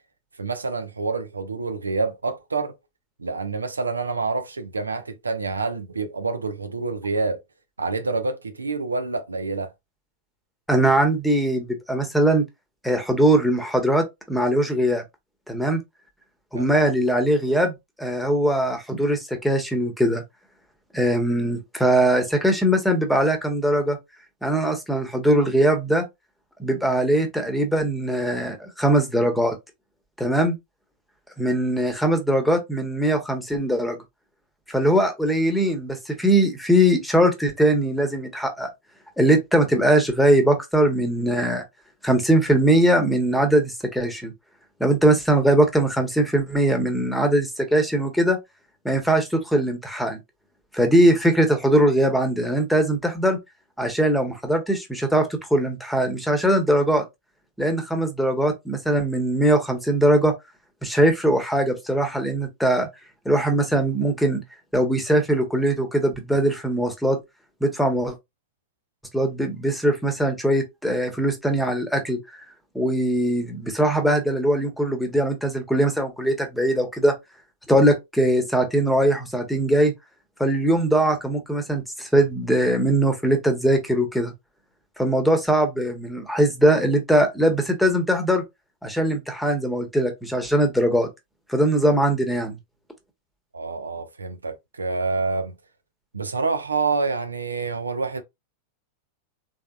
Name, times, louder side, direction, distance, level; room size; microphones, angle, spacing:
voice 1, 0.4-2.7 3.2-7.4 7.8-9.7 16.5-16.9 93.5-95.5 96.1-98.2, right 4 dB, 75° right, 0.5 m, -27 dB
voice 2, 10.7-12.4 12.8-15.0 15.5-15.8 16.5-20.2 20.9-24.0 24.4-26.0 26.6-29.5 30.2-30.6 31.4-34.0 34.7-38.7 39.2-41.6 42.0-44.3 44.8-48.4 48.8-50.2 50.7-53.4 53.8-57.0 57.6-60.3 60.8-62.9 63.2-64.4 64.7-67.2 67.6-68.1 69.1-72.2 72.7-77.1 77.7-79.9 80.4-84.3 85.0-88.4 88.8-91.1 91.5-92.6, right 1 dB, ahead, 1.0 m, -21 dB
3.5 x 3.5 x 2.4 m
figure-of-eight pair, 90°, 0 cm